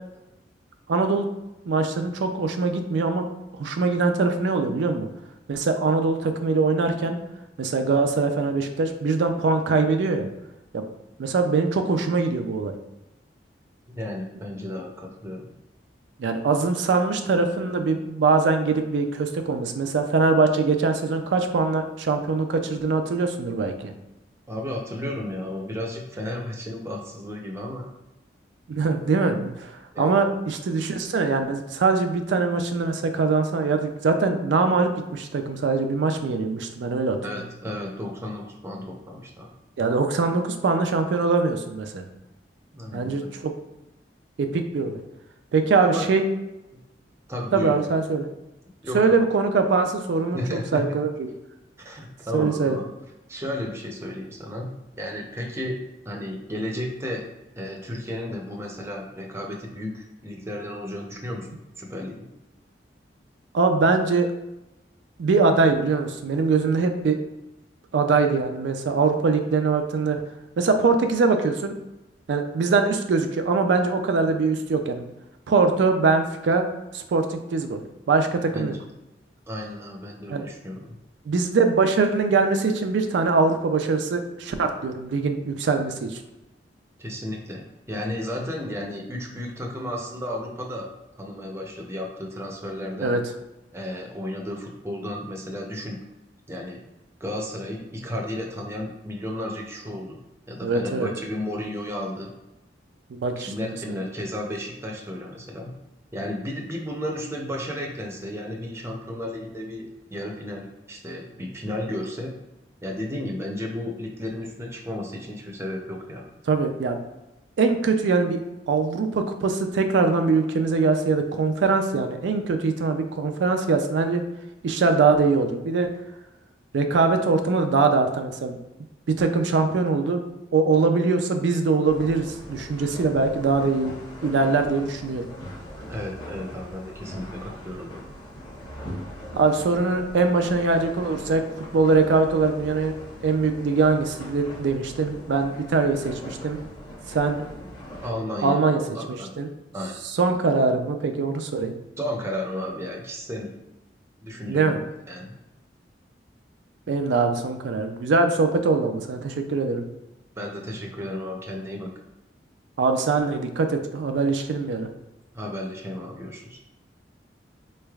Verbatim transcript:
Anadolu maçları çok hoşuma gitmiyor ama hoşuma giden tarafı ne oluyor biliyor musun? Mesela Anadolu takımıyla oynarken mesela Galatasaray, Fener, Beşiktaş birden puan kaybediyor ya. Ya mesela benim çok hoşuma gidiyor bu olay. Yani bence de katılıyorum. Yani azımsanmış tarafının da bir bazen gelip bir köstek olması. Mesela Fenerbahçe geçen sezon kaç puanla şampiyonluğu kaçırdığını hatırlıyorsundur belki. Abi hatırlıyorum ya, o birazcık Fenerbahçe'nin bahtsızlığı gibi ama Değil mi? yani Ama işte düşünsene yani sadece bir tane maçında mesela kazansan ya da zaten namağlup gitmişti takım, sadece bir maç mı yenilmişti, ben öyle hatırlıyorum. evet, evet, doksan dokuz puan toplamışlar. Yani doksan dokuz puanla şampiyon olamıyorsun mesela. Aynen Bence öyle. çok epik bir olay. Peki abi Ama şey, tabii tabii abi buyur. sen söyle. Yok Söyle, bu yok. konu kapansın, sorumu çok saygılı. Söyle Tamam, söyle. tamam. Şöyle bir şey söyleyeyim sana. Yani peki hani gelecekte e, Türkiye'nin de bu mesela rekabeti büyük liglerden olacağını düşünüyor musun? Süper Lig. Abi bence bir aday, biliyor musun? Benim gözümde hep bir adaydı yani. Mesela Avrupa liglerine baktığında mesela Portekiz'e bakıyorsun. Yani bizden üst gözüküyor ama bence o kadar da bir üst yok yani. Porto, Benfica, Sporting Lisbon. Başka takım yok. Bence. Aynen abi, ben de öyle Yani düşünüyorum. bizde başarının gelmesi için bir tane Avrupa başarısı şart diyorum. Ligin yükselmesi için. Kesinlikle. Yani zaten yani üç büyük takımı aslında Avrupa'da tanımaya başladı. Yaptığı transferlerden, Evet. e, oynadığı futboldan mesela düşün. Yani Galatasaray'ı Icardi ile tanıyan milyonlarca kişi oldu. Ya da Evet Fenerbahçe evet. bir Mourinho'yu aldı. Bak işte Kimler mesela. kimler. Keza Beşiktaş da öyle mesela. Yani bir, bir bunların üstüne bir başarı eklense, yani bir Şampiyonlar Ligi'nde bir yarı final, işte bir final görse, ya dediğin gibi bence bu liglerin üstüne çıkmaması için hiçbir sebep yok ya. Tabii yani en kötü yani bir Avrupa Kupası tekrardan bir ülkemize gelse ya da konferans, yani en kötü ihtimal bir konferans gelse bence işler daha da iyi olur. Bir de rekabet ortamı da daha da artar mesela. Bir takım şampiyon oldu. O olabiliyorsa biz de olabiliriz düşüncesiyle belki daha da iyi ilerler diye düşünüyorum. Evet, evet abi, ben de kesinlikle katılıyorum. Abi sorunun en başına gelecek olursak, futbolda rekabet olarak dünyanın en büyük ligi hangisi demiştim. Ben İtalya'yı seçmiştim. Sen Almanya. Almanya Alman. seçmiştin. Aynen. Son kararın mı? Peki onu sorayım. Son kararım abi ya. İkisi de Değil mi? düşünüyorum yani. Benim de abi son kararım. Güzel bir sohbet oldu ama sana teşekkür ederim. Ben de teşekkür ederim abi. Kendine iyi bak. Abi sen de dikkat et. Haberleşelim bir ara. Haberleşelim abi. Görüşürüz.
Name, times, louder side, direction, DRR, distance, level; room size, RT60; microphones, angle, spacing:
voice 1, 0.9-1.3 1.7-3.2 3.5-5.1 5.5-7.2 7.6-10.3 10.7-10.8 11.2-12.8 16.2-23.7 28.7-37.2 39.8-42.0 42.9-43.5 44.4-45.0 45.5-46.3 47.5-48.3 48.9-51.3 52.3-52.8 63.5-64.3 65.2-67.2 67.9-70.2 70.6-71.7 72.3-75.1 75.5-76.7 76.9-77.8 78.1-78.7 80.3-80.4 81.3-86.2 93.0-93.2 100.6-101.1 103.1-104.0 116.5-117.0 117.6-118.4 118.7-124.2 124.6-125.9 126.7-128.6 129.2-130.2 130.5-133.9 134.2-135.2 139.3-141.4 141.7-142.9 143.2-146.6 147.1-147.4 148.4-148.8 149.4-149.5 150.2-151.7 154.5-154.8 156.9-159.8 162.8-164.9, right 4 dB, 85° right, 6 dB, 0.4 m, -22 dB
voice 2, 13.9-15.5 24.5-27.9 29.9-30.2 37.2-39.5 42.7-43.4 45.8-46.1 47.3-47.9 48.8-49.0 50.3-50.9 51.8-52.9 53.3-54.7 55.0-55.8 56.1-57.3 57.6-61.5 61.8-62.2 78.5-78.7 79.5-81.0 87.0-90.9 91.2-93.2 93.7-96.0 96.5-96.8 97.2-100.2 100.5-102.3 103.4-105.7 106.1-112.4 112.8-116.2 135.9-138.0 148.0-149.3 149.7-149.9 152.0-153.6 154.2-154.8 155.1-155.3 160.4-161.9 165.3-166.6, left 1 dB, 15° right, 0 dB, 0.5 m, -33 dB
sound 1, 131.8-148.1, equal, 25° left, 0.9 m, -41 dB
4.0 x 3.2 x 2.3 m, 0.96 s
head